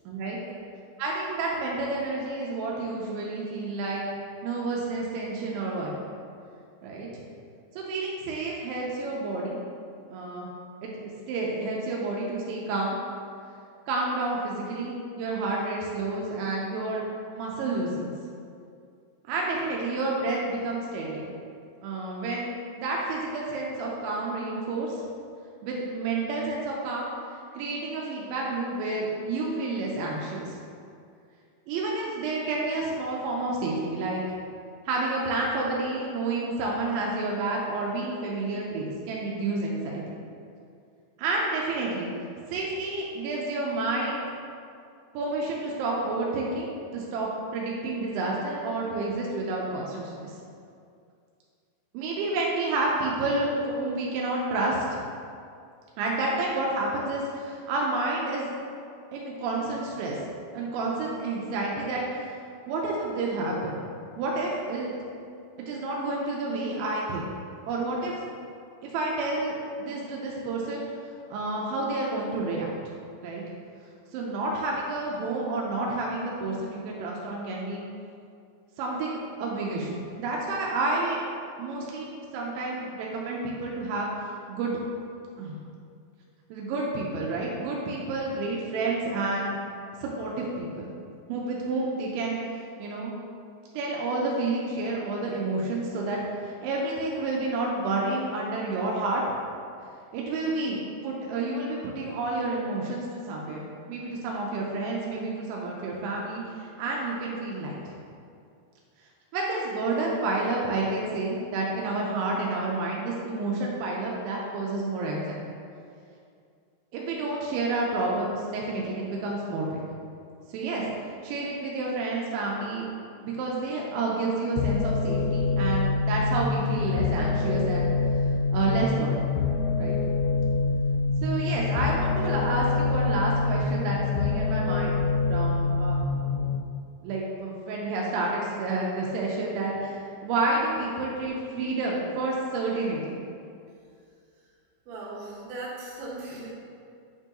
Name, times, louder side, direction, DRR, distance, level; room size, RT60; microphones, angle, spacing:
voice 1, 0.1-0.4 1.0-4.0 4.4-6.0 6.8-7.2 7.8-9.6 10.1-10.5 10.8-13.0 13.9-17.0 17.3-18.1 19.3-21.3 21.8-22.5 22.8-25.0 25.6-27.1 27.5-30.6 31.7-34.4 34.9-40.0 41.2-42.1 42.5-44.3 45.1-50.3 51.9-55.0 56.0-58.5 59.1-60.2 60.5-62.3 62.7-63.9 64.2-64.9 65.7-67.3 67.7-68.1 68.8-70.9 71.3-72.7 73.2-73.4 74.1-77.8 78.8-81.2 81.6-84.1 84.5-84.8 85.4-85.6 86.5-89.5 90.0-90.9 91.3-92.4 92.8-93.2 93.7-99.2 100.1-100.8 101.0-107.9 109.3-115.4 116.9-119.8 120.5-120.8 121.2-122.9 123.2-127.9 128.5-129.4 129.8-130.0 131.2-135.0 135.3-136.0 137.0-143.2, right 2 dB, 85° right, -3 dB, 3.0 m, -30 dB
sound 1, 124.6-136.6, left 4 dB, 90° left, 2.9 m, -25 dB
voice 2, 144.9-146.5, right 2 dB, 70° right, -5 dB, 3.0 m, -39 dB
8.6 x 4.5 x 3.0 m, 2.4 s
omnidirectional pair, 5.2 m